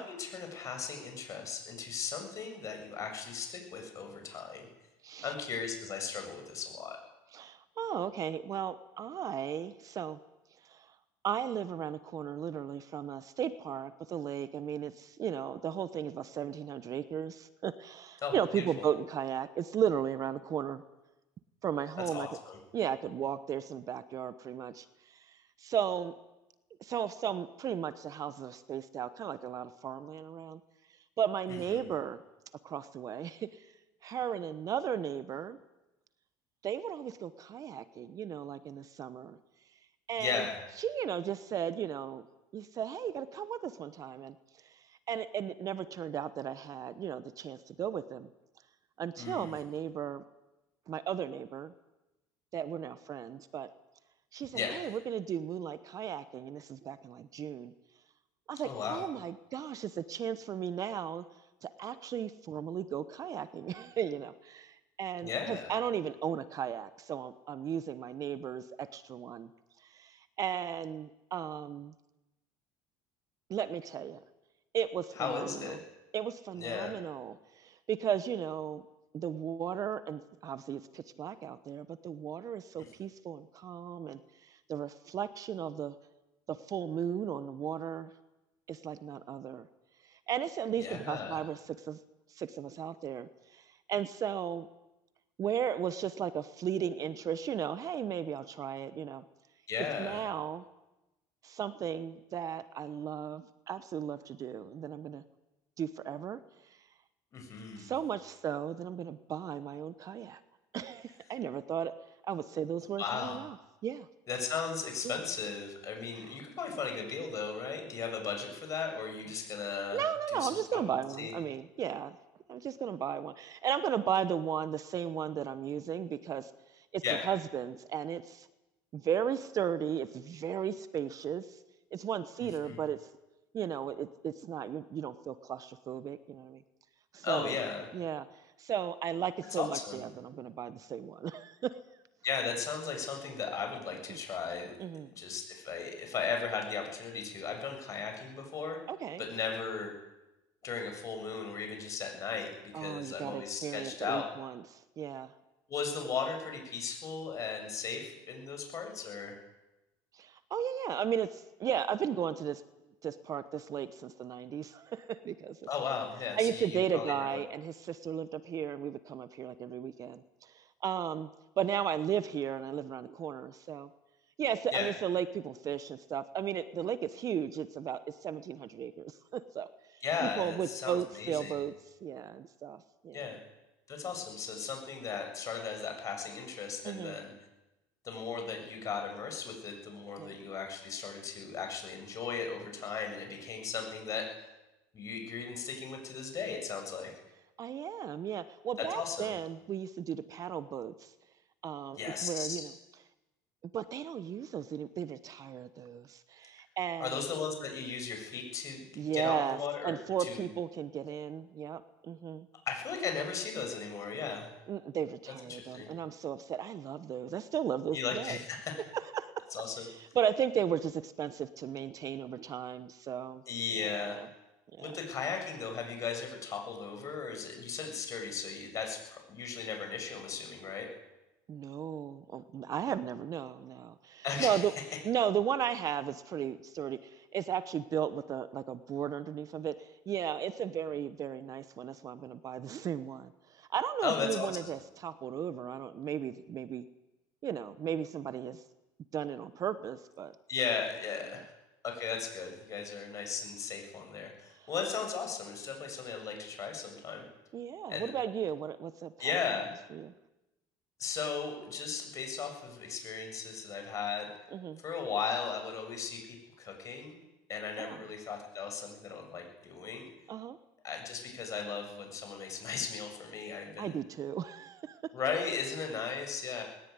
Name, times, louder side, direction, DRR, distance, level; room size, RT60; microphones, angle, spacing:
voice 1, 0.0-4.7 5.2-7.0 18.2-18.7 22.1-22.6 31.5-31.8 40.2-40.6 49.2-49.5 54.5-54.8 58.6-59.0 65.2-65.7 75.2-75.8 76.6-76.9 90.8-91.4 99.7-100.2 107.3-107.9 113.0-113.4 114.3-120.0 120.3-121.3 127.0-127.2 132.6-132.8 137.2-137.9 139.6-140.0 142.2-144.7 145.2-148.8 149.2-149.9 150.6-154.2 155.7-159.4 165.7-167.4 174.7-174.9 180.0-181.6 183.1-183.4 183.9-187.3 188.0-194.3 194.9-197.1 198.8-199.3 202.0-202.7 207.0-208.9 209.1-209.9 210.2-210.4 212.7-214.5 215.5-215.9 217.9-218.8 219.5-219.9 223.5-224.2 224.8-230.9 234.2-234.7 244.0-244.7 250.5-251.5 251.8-257.2 257.9-258.1 259.2-259.7 261.0-264.3 264.8-267.2 267.5-270.1 270.8-274.0 275.1-276.6, left 6 dB, 35° left, 4 dB, 7.4 m, -37 dB
voice 2, 7.3-10.2 10.6-10.9 11.2-20.8 21.6-22.3 22.7-26.1 26.8-30.6 31.2-32.2 32.6-33.7 34.0-35.6 36.6-39.4 40.1-40.5 40.8-42.2 42.5-44.3 44.6-48.3 49.0-50.2 50.9-51.7 52.5-53.7 54.3-57.7 58.5-61.2 61.6-69.5 69.8-71.9 73.5-74.2 74.7-75.8 76.1-78.8 79.1-86.0 86.5-88.1 88.7-89.7 90.1-92.0 92.3-94.7 95.4-99.2 100.0-100.6 101.4-105.2 105.8-106.4 107.8-110.4 110.7-111.9 112.3-113.6 113.8-114.1 115.0-115.2 119.9-122.2 122.5-128.5 128.9-131.6 131.9-133.0 133.5-136.6 137.1-137.6 137.9-141.8 144.1-144.2 144.8-145.1 148.9-149.2 152.7-155.3 160.1-162.6 163.0-165.7 166.4-171.3 171.6-173.9 174.4-181.8 182.0-183.3 186.8-187.2 190.2-190.4 197.6-201.1 201.6-202.7 203.7-207.3 209.0-212.5 214.7-218.4 218.9-219.5 219.8-223.4 223.8-224.3 224.7-224.9 231.5-234.7 235.0-246.8 247.4-248.6 249.1-250.3 251.3-251.4 254.6-254.7 257.5-259.3 259.9-260.1 264.5-264.8 267.8-268.0 270.3-270.6 273.8-275.0, right 9 dB, 40° right, 15 dB, 1.0 m, -36 dB
21.0 x 18.5 x 9.6 m, 0.98 s
cardioid pair, 130°, 9 cm